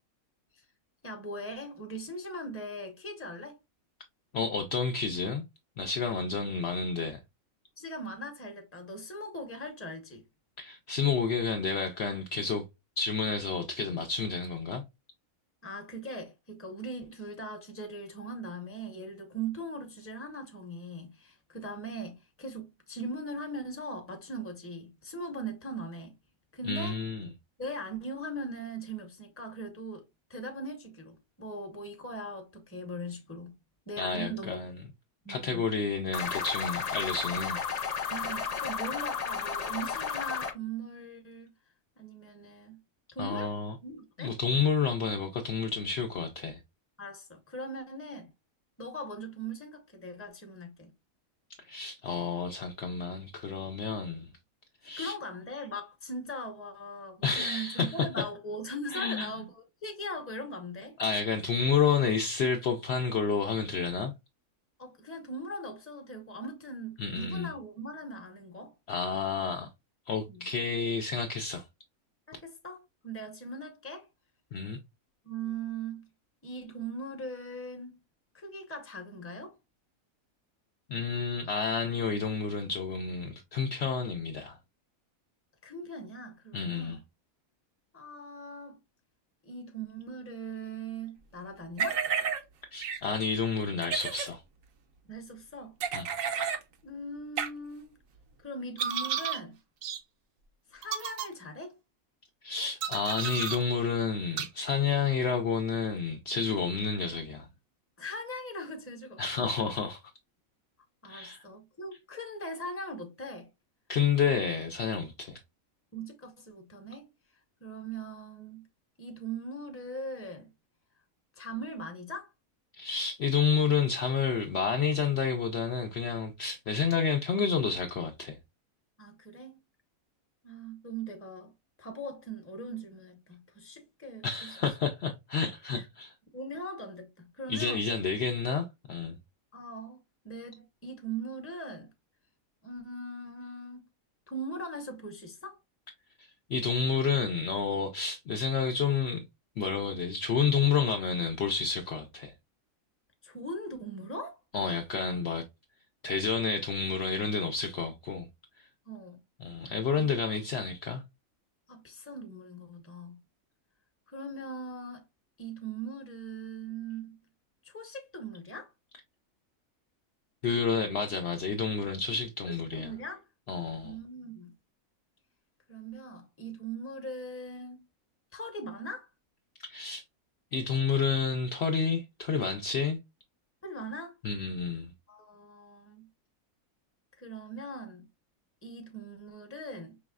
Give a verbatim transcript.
야, 뭐해? 우리 심심한데 퀴즈 할래? 어, 어떤 퀴즈? 나 시간 완전 많은데. 시간 많아? 잘 됐다. 너 스무고개 할 줄 알지? 스무고개 그냥 내가 약간 계속 질문해서 어떻게든 맞추면 되는 건가? 아, 그게, 그러니까 우리 둘 다 주제를 정한 다음에, 예를 들어 공통으로 주제를 하나 정해. 그 다음에 계속 질문을 하면서 맞추는 거지. 스무 번의 턴 안에. 근데, 음, 네, 아니요 하면은 재미없으니까, 그래도 대답은 해주기로. 뭐, 뭐 이거야, 어떻게, 뭐 이런 식으로. 네, 아, 아니면 넘어. 약간 음. 카테고리는 대충 알려주는. 음, 그럼 뭘로 할까? 뭐 음식이나 동물 아니면은 동물? 어, 음, 뭐 어때? 동물로 한번 해볼까? 동물 좀 쉬울 것 같아. 알았어. 그러면은 너가 먼저 동물 생각해. 내가 질문할게. 어, 잠깐만. 그러면, 그런 거 안 돼? 막 진짜 와 무슨 조개 나오고 전설이 나오고 희귀하고 이런 거 안 돼? 아, 약간 동물원에 있을 법한 걸로 하면 되려나? 어 그냥 동물원에 없어도 되고 아무튼 음, 누구나 음, 음. 웬만하면 아는 거. 아, 음. 오케이. 생각했어. 알겠어? 그럼 내가 질문할게. 음, 음, 이 동물은 크기가 작은가요? 음, 아니요. 이 동물은 조금 큰 편입니다. 큰 편이야? 음. 그렇구나. 아, 이 동물은 날아다녀? 아니, 이 동물은 알 수 없어. 알 수 없어. 음. 음, 그럼 이 동물은 사냥을 잘해? 아니, 이 동물은 사냥이라고는 재주가 없는 녀석이야. 사냥이라고 재주가 없다고? 알았어. 큰, 큰데 사냥을 못해? 근데 사냥 못해. 몸집값을 못하네? 그러면 이 동물은 잠을 많이 자? 이 동물은 잠을 많이 잔다기보다는 그냥 내 생각에는 평균 정도 잘 것 같아. 아, 그래? 아, 너무 내가 바보 같은 어려운 질문했다. 더 쉽게 했을 수 있어. 도움이 하나도 안 됐다. 이제, 이제 그러면, 한 네 개 했나? 응. 어, 내, 이 동물은, 음, 동물원에서 볼 수 있어? 이 동물은, 어, 내 생각에 좀, 뭐라고 해야 되지? 좋은 동물원 가면은 볼 수 있을 것 같아. 좋은 동물원? 어, 약간 막 대전의 동물원 이런 데는 없을 것 같고, 어, 어, 에버랜드 가면 있지 않을까? 아, 비싼 동물인가 보다. 그러면 이 동물은 초식 동물이야? 그래, 맞아, 맞아. 이 동물은 초식 초식 동물이야. 동물이야? 어, 음, 그러면 이 동물은 털이 많아? 이 동물은 털이, 털이 많지? 털이 많아? 음, 음, 어, 그러면 이 동물은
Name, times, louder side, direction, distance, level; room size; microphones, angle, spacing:
voice 1, 1.0-3.6 7.8-10.2 15.6-26.2 26.5-27.0 27.6-30.0 30.3-33.6 33.9-34.6 35.2-35.7 38.1-41.5 42.0-42.8 43.1-43.5 43.8-44.4 47.0-48.3 48.8-50.9 55.0-61.0 64.8-68.7 70.3-70.5 72.3-74.1 75.2-76.0 76.4-78.0 78.3-79.6 85.6-87.0 87.9-88.8 89.4-92.0 95.1-95.7 96.8-97.9 98.4-99.6 100.7-101.8 108.0-109.5 111.0-113.5 114.3-114.4 115.9-117.1 117.6-118.6 119.0-120.5 121.4-122.3 129.0-129.6 130.4-131.5 131.8-134.5 135.7-135.8 136.3-137.8 139.5-140.0 140.2-141.9 142.6-143.9 144.3-145.6 153.2-154.4 158.9-159.2 159.9-160.1 161.7-163.2 164.1-165.0 165.4-167.2 167.6-168.7 172.1-172.2 172.5-173.2 173.8-174.5 175.7-177.9 178.3-179.1 183.6-184.1 185.1-186.1 187.2-188.1 188.6-190.0, right 1 dB, 10° left, 0.8 m, -40 dB
voice 2, 4.3-5.4 5.8-7.2 10.6-12.6 13.0-14.8 26.7-27.3 34.0-34.7 35.3-37.6 43.2-43.7 44.2-46.6 51.7-54.3 54.8-55.1 57.2-58.1 58.9-59.3 61.0-64.1 67.0-67.5 68.9-69.7 70.1-71.6 74.5-74.8 80.9-84.6 86.5-87.0 92.7-94.4 95.9-96.1 102.4-107.5 109.2-110.0 111.1-111.4 113.9-115.4 122.8-128.4 134.2-136.1 137.5-139.2 146.2-149.2 149.6-152.3 154.5-155.4 156.0-158.2 159.4-161.0 170.4-172.9 173.5-173.9 179.7-180.0 180.5-183.0 184.2-184.9, left 5 dB, 60° left, 0.7 m, -30 dB
sound 1, 36.1-40.5, left 6 dB, 80° left, 0.3 m, -33 dB
sound 2, 91.8-92.4 92.8-93.0 93.8-94.3 95.8-96.6 97.4-97.5 98.8-99.4 99.8-100.0 100.8-101.3 102.8-103.6 104.4-104.5, right 7 dB, 70° right, 1.0 m, -31 dB
5.3 x 3.1 x 2.3 m
omnidirectional pair, 1.5 m